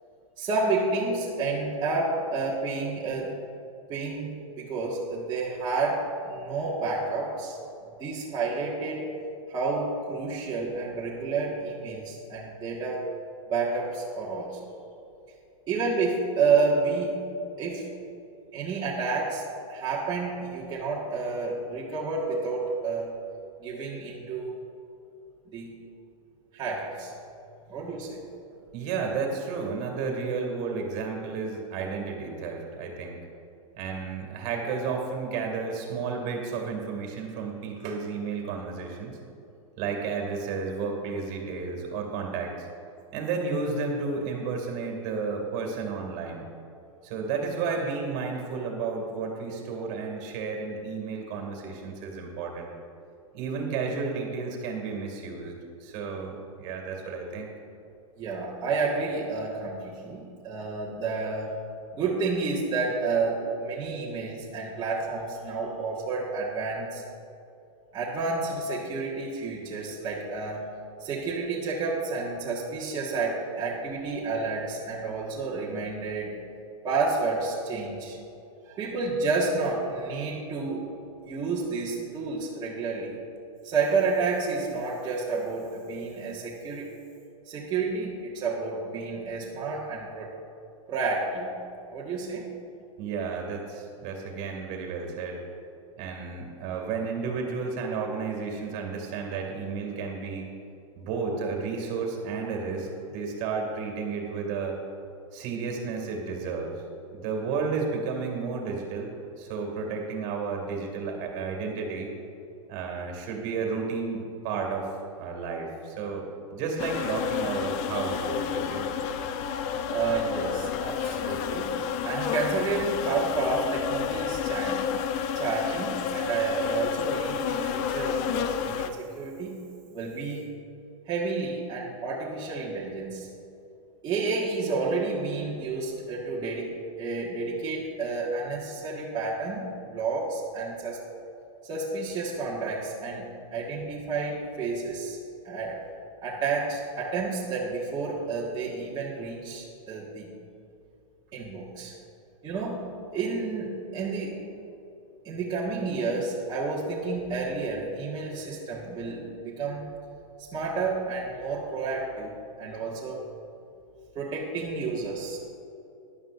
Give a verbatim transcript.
Some victims end up uh, paying uh, paying because they had no backups. This highlighted how crucial and regular emails and data backups are also. Even if uh, we if any attacks happen, you cannot uh, recover without uh, giving into the hackers. What do you say? Yeah, that's true. Another real world example is identity theft, I think. And hackers often gather small bits of information from people's email conversations, like addresses, workplace details, or contacts, and then use them to impersonate the person online. So that is why being mindful about what we store and share in email conversations is important. Even casual details can be misused. So, yeah, that's what I think. Yeah, I agree uh, completely. Uh, the good thing is that uh, many emails and platforms now offer advanced advanced security features like uh, security checkups and suspicious act- activity alerts, and also reminded passwords change. People just not need to use these tools regularly. Cyber attacks is not just about being a security security, it's about being a smart and pro- proactive. What do you say? Yeah, that's that's again very well said. And uh, when individuals and organizations understand that email can be both a resource and a risk, they start treating it with a seriousness it deserves. The world is becoming more digital, so protecting our digital i- identity uh, should be a routine part of our life. So just like locking our house doors, I think. Uh, yes, absolutely. And considering how fast technology is cha- charging, and I, I also believe the future of uh, email security will be heavily and artificial intelligence. A I is already being used uh, to dedi- uh, dedicate uh, unnecessary pattern, blocks, and sus- suspicious contacts and identified faces. Uh, attach attempts that before uh, they even reach uh, the inbox. You know, in in the in the coming years, I was thinking earlier, email system will become smarter and more proactive, and also protecting users.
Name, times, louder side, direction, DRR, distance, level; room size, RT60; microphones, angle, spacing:
voice 1, 0.4-3.3 3.9-4.3 4.6-7.6 8.0-9.1 9.5-13.1 13.5-14.6 15.7-17.2 17.6-17.9 18.5-23.1 23.6-24.7 25.5-25.8 26.5-27.1 27.7-28.2 58.2-61.6 61.9-67.0 67.9-70.6 71.0-76.3 76.8-78.2 78.6-80.9 81.2-83.2 83.6-86.9 87.4-90.3 90.9-91.5 91.9-92.5 119.9-121.8 122.0-124.9 125.3-129.6 129.9-130.5 131.1-133.3 134.0-136.7 137.0-141.0 141.6-145.2 145.4-145.8 146.2-150.3 151.3-151.9 152.4-154.4 155.2-159.9 160.5-163.2 164.1-165.4, right 4 dB, 25° right, -7 dB, 1.7 m, -30 dB
voice 2, 28.7-33.2 33.7-39.2 39.8-42.7 43.1-46.5 47.0-52.7 53.3-57.5 93.0-95.4 96.0-100.5 101.0-104.8 105.3-106.8 107.1-109.1 109.4-112.1 112.7-116.3 116.5-118.8, right 5 dB, 45° right, 1 dB, 2.4 m, -32 dB
sound 1, 116.8-128.9, left 7 dB, 40° left, 0.6 m, -30 dB
16.0 x 11.5 x 2.6 m, 2.7 s
hypercardioid pair, 130°, 18 cm